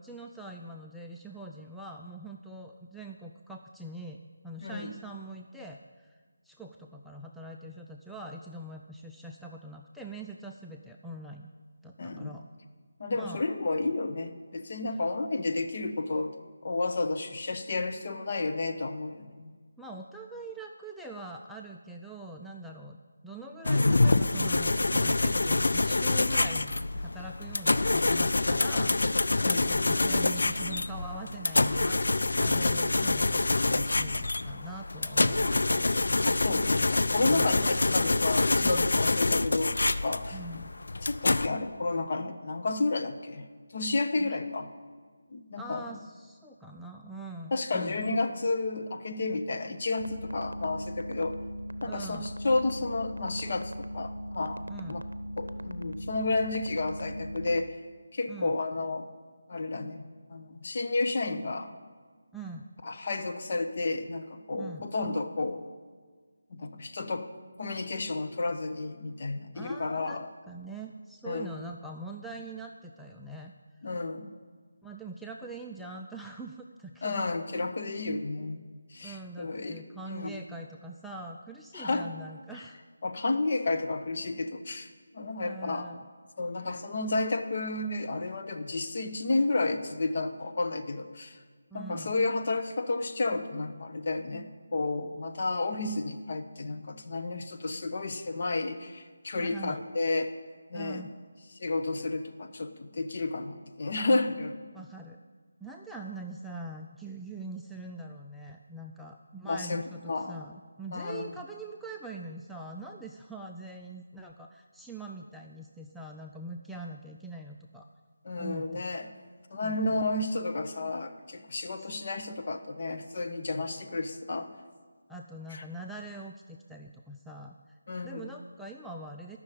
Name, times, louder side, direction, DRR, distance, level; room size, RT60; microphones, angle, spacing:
voice 1, 0.0-4.2 4.4-6.2 6.4-11.5 11.8-12.5 13.1-13.5 19.8-28.9 29.5-32.0 32.4-35.9 37.3-37.9 40.3-40.7 44.2-44.4 45.6-48.0 51.9-52.3 54.7-55.0 58.3-58.6 62.3-62.7 64.6-64.9 69.5-73.5 74.8-77.2 79.0-82.8 85.4-86.0 91.7-92.2 99.4-99.8 100.7-101.1 104.7-105.2 105.6-117.9 118.4-118.8 119.6-120.0 121.8-121.9 125.1-127.8 128.0-129.4, right 2 dB, ahead, -2 dB, 0.4 m, -43 dB
voice 2, 4.6-4.9 12.0-12.4 13.0-16.4 16.6-19.5 29.4-29.8 32.5-32.7 36.4-40.4 41.0-43.5 43.7-44.7 45.3-45.8 47.5-51.4 51.8-55.0 55.4-57.7 58.1-59.1 59.5-61.7 62.8-65.6 66.5-67.3 67.6-70.3 71.2-71.5 73.8-74.3 77.0-78.6 78.9-80.4 81.7-82.1 83.0-84.9 85.1-85.9 86.4-91.4 91.7-100.3 100.7-101.0 101.6-104.6 109.5-110.4 110.9-111.3 118.2-119.1 119.5-124.5 125.5-125.6 127.9-128.3, left 3 dB, 45° left, 5 dB, 0.9 m, -31 dB
sound 1, 23.7-41.5, left 2 dB, 60° left, 0.5 m, -26 dB
sound 2, 50.0-57.6, equal, 85° right, 0.6 m, -39 dB
13.5 x 6.1 x 8.6 m, 1.5 s
figure-of-eight pair, 155°, 0 cm